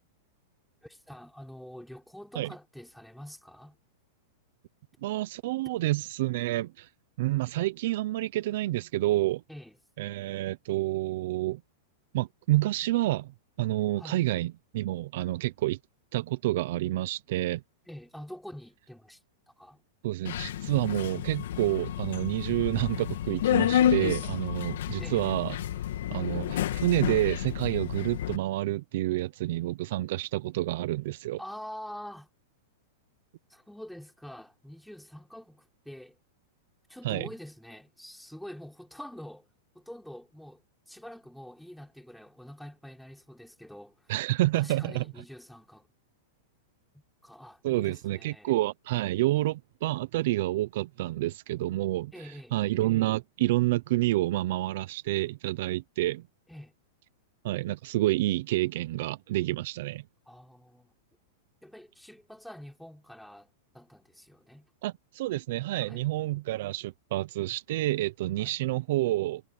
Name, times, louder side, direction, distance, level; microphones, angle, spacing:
voice 1, 0.8-3.8 9.5-9.8 14.0-14.2 17.9-19.2 19.5-19.8 25.0-25.2 31.4-32.3 33.5-36.2 36.9-39.5 39.7-44.1 44.5-45.9 46.9-48.5 52.1-52.5 56.5-56.7 60.3-60.9 61.6-64.7 65.8-66.0 68.4-68.5, equal, ahead, 3.8 m, -46 dB
voice 2, 5.0-6.9 7.2-9.4 10.0-11.6 12.1-13.3 13.6-15.8 16.1-17.6 20.0-25.5 26.1-31.4 37.0-37.3 44.1-45.0 47.6-52.1 52.5-56.2 57.4-60.0 64.8-69.4, right 16 dB, 60° right, 0.7 m, -28 dB
Subway metro underground, 20.2-28.4, left 11 dB, 75° left, 2.2 m, -30 dB
supercardioid pair, 150°, 0 cm